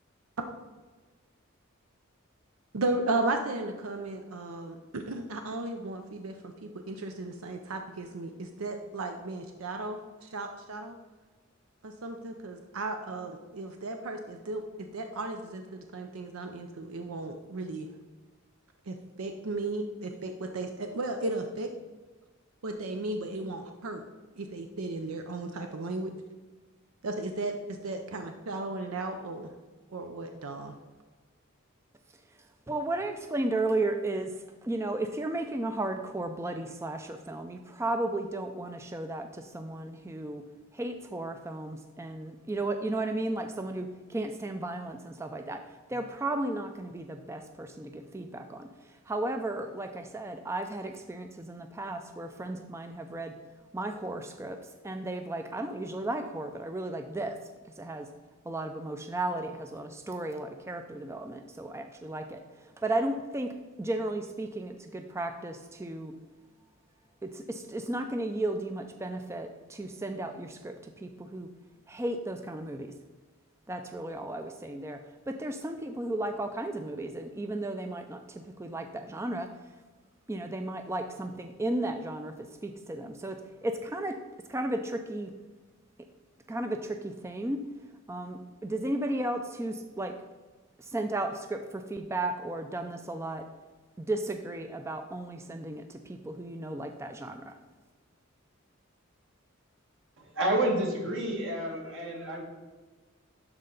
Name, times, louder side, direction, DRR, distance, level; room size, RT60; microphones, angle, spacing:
voice 1, 2.7-11.0 11.8-17.9 18.9-21.7 22.6-24.0 24.4-26.1 27.0-29.5 29.9-30.8, right 2 dB, 85° right, 5 dB, 0.6 m, -35 dB
voice 2, 32.7-40.4 40.7-53.3 53.7-54.6 54.8-57.4 57.6-58.1 58.5-66.1 67.2-71.5 71.9-72.9 73.7-79.5 80.3-82.4 82.6-84.2 84.5-85.3 86.5-87.6 88.1-90.2 90.8-93.4 94.0-97.5, right 2 dB, 15° right, 6 dB, 0.3 m, -34 dB
voice 3, 100.2-102.4, right 1 dB, 65° right, 0 dB, 1.8 m, -29 dB
12.0 x 4.3 x 3.9 m, 1.3 s
head